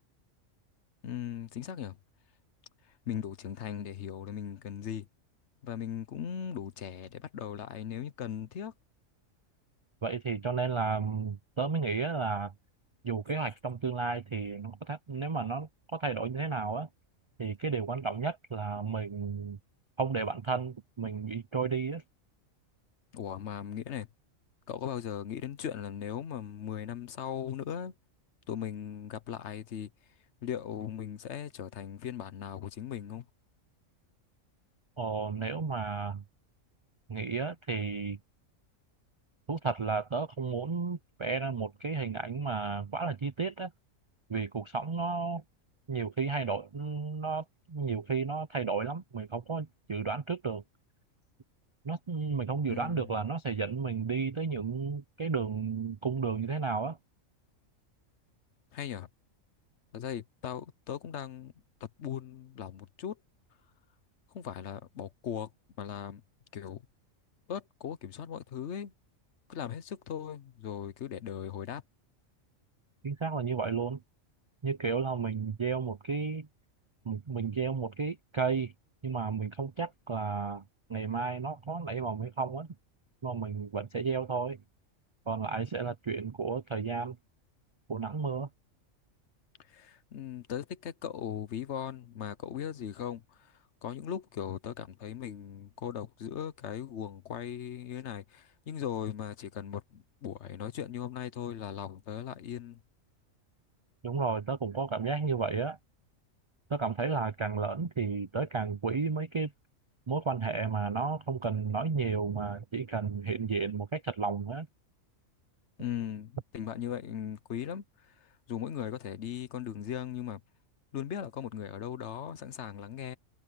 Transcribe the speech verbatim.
Ừm, chính xác nhỉ. Mình đủ trưởng thành để hiểu là mình cần gì, và mình cũng đủ trẻ để bắt đầu lại nếu như cần thiết. Vậy thì cho nên là tớ mới nghĩ á là dù kế hoạch trong tương lai thì nó có thay, nếu mà nó có thay đổi như thế nào á, thì cái điều quan trọng nhất là mình không để bản thân mình bị trôi đi á. Ủa mà nghĩa này, cậu có bao giờ nghĩ đến chuyện là nếu mà mười năm sau nữa tụi mình gặp lại thì liệu mình sẽ trở thành phiên bản nào của chính mình không? Ờ, nếu mà nghĩ á, thì thú thật là tớ không muốn vẽ ra một cái hình ảnh mà quá là chi tiết á, vì cuộc sống nó nhiều khi thay đổi, nó nhiều khi nó thay đổi lắm, mình không có dự đoán trước được. Nó mình không dự đoán được là nó sẽ dẫn mình đi tới những cái đường cung đường như thế nào á. Hay nhở. Thật ra thì tao tớ cũng đang tập buông lỏng một chút, không phải là bỏ cuộc mà là kiểu bớt cố kiểm soát mọi thứ ấy, cứ làm hết sức thôi rồi cứ để đời hồi đáp. Chính xác là như vậy luôn, như kiểu là mình gieo một cái mình gieo một cái cây, nhưng mà mình không chắc là ngày mai nó có nảy mầm hay không á, mà mình vẫn sẽ gieo thôi, còn lại sẽ là chuyện của thời gian, của nắng mưa. Ừm, tớ thích cái cậu ví von mà cậu biết gì không, có những lúc kiểu tớ cảm thấy mình cô độc giữa cái guồng quay như thế này, nhưng rồi mà chỉ cần một buổi nói chuyện như hôm nay thôi là lòng tớ lại yên. Đúng rồi, tớ cũng có cảm giác như vậy á. Tớ cảm thấy là càng lớn thì tớ càng quý mấy cái mối quan hệ mà nó không cần nói nhiều mà chỉ cần hiện diện một cách thật lòng hết. Ừm, tình bạn như vậy ừm, quý lắm, dù mỗi người có thể đi con đường riêng nhưng mà luôn biết là có một người ở đâu đó sẵn sàng lắng nghe.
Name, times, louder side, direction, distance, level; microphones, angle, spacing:
voice 1, 1.0-2.0 3.1-5.1 5.6-8.7 23.1-24.1 24.7-27.9 28.5-29.9 30.4-33.3 52.7-53.2 58.7-59.1 59.9-61.5 61.8-63.2 64.3-65.5 65.8-66.2 66.5-66.8 67.5-68.9 69.5-71.8 89.7-93.5 93.8-102.8 115.8-120.4 120.9-123.1, left 9 dB, 60° left, 1.1 m, -38 dB
voice 2, 10.0-12.5 13.0-16.9 17.4-19.6 20.0-22.0 35.0-36.2 37.1-38.2 39.5-43.7 44.3-45.4 45.9-50.6 51.8-57.0 73.0-74.0 74.6-76.5 77.1-78.7 79.0-80.6 80.9-82.7 83.2-84.6 85.3-87.2 87.9-88.5 104.0-105.8 106.7-109.5 110.1-114.7, right 5 dB, 45° right, 0.3 m, -32 dB
omnidirectional pair, 1.4 m